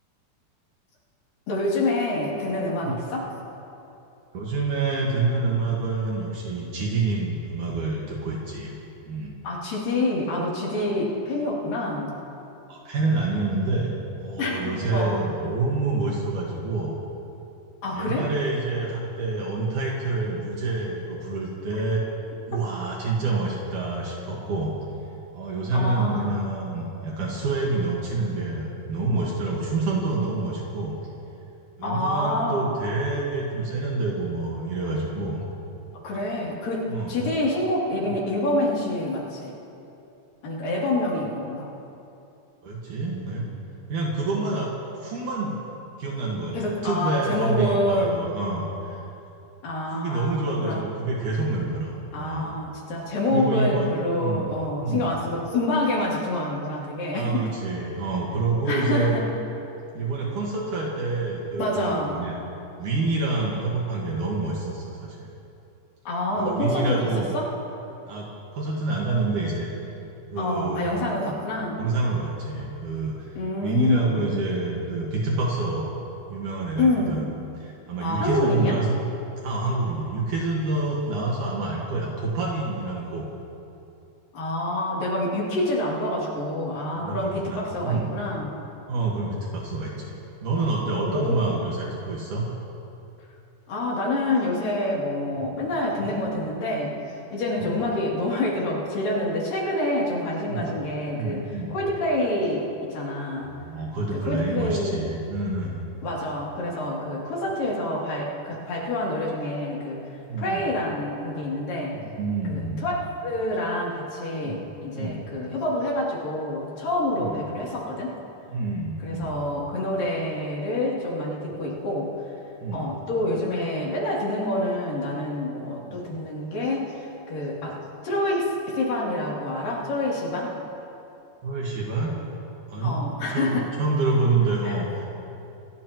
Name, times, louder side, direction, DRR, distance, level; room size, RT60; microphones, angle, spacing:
voice 1, 1.5-3.3 9.4-12.1 14.4-15.2 17.8-18.3 25.7-26.4 31.8-32.7 36.0-39.5 40.4-41.7 46.5-48.2 49.6-50.8 52.1-57.4 58.7-59.2 61.6-62.3 66.1-67.5 70.4-71.8 73.3-74.3 76.8-77.3 78.0-78.8 84.3-88.6 90.9-91.7 93.7-96.9 97.3-103.5 104.1-105.0 106.0-110.0 110.4-112.0 112.5-112.9 113.2-118.2 119.0-122.1 122.7-130.5 132.8-133.7, left 1 dB, 80° left, -5 dB, 4.6 m, -27 dB
voice 2, 4.3-8.7 9.0-9.4 12.7-13.9 14.2-17.0 17.9-22.0 22.4-24.7 25.3-31.0 31.8-35.4 36.9-37.3 42.6-43.4 43.9-44.7 45.0-45.6 46.0-46.6 46.8-49.0 49.9-52.5 53.3-53.9 54.2-54.5 54.8-55.1 57.1-59.2 59.9-62.4 62.8-65.3 66.4-67.3 68.1-69.7 70.3-70.9 71.8-75.9 76.3-77.2 77.6-79.0 79.4-83.2 86.9-88.0 88.9-90.1 90.4-92.5 95.4-95.6 96.0-96.2 97.6-97.7 100.5-100.7 101.1-101.7 103.4-105.8 110.3-110.6 112.2-112.8 114.4-114.6 114.9-115.2 117.2-117.4 118.5-119.3 122.6-122.8 125.9-126.0 131.4-132.2 132.7-133.0 133.3-135.1, right 3 dB, 65° right, -3 dB, 3.0 m, -27 dB
27.5 x 16.0 x 3.0 m, 2.8 s
omnidirectional pair, 3.9 m